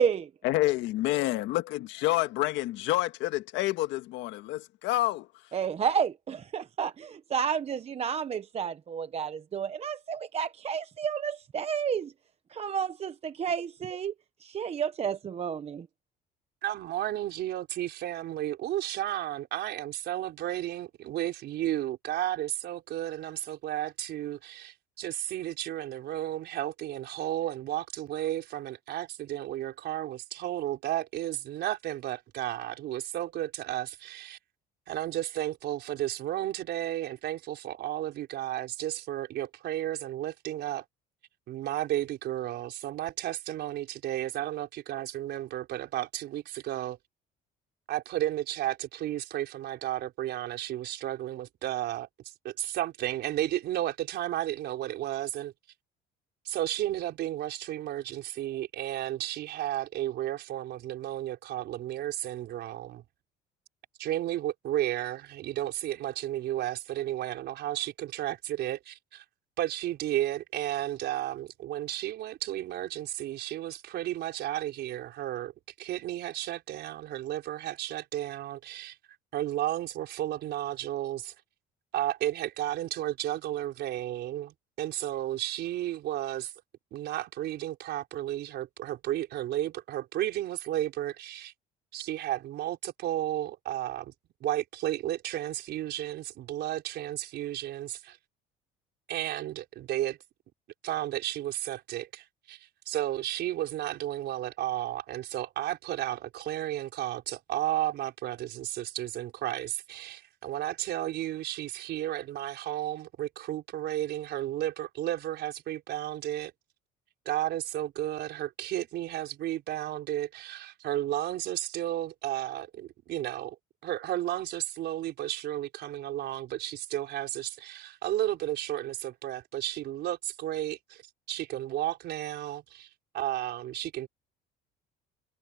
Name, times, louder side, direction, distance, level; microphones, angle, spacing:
voice 1, 0.4-5.3, left 16 dB, 80° left, 1.6 m, -28 dB
voice 2, 5.5-12.1 12.5-14.1 14.4-15.9, right 7 dB, 35° right, 0.8 m, -31 dB
voice 3, 16.6-34.4 34.9-40.8 41.5-47.0 47.9-52.1 52.4-55.5 56.4-63.0 64.0-69.2 69.6-75.5 75.8-79.0 79.3-81.3 81.9-86.5 86.9-91.5 91.9-94.1 94.4-98.2 99.1-100.2 100.8-116.5 117.2-123.6 123.8-131.0 131.3-132.9 133.1-134.1, right 13 dB, 65° right, 4.7 m, -33 dB
cardioid pair, 120°, 19 cm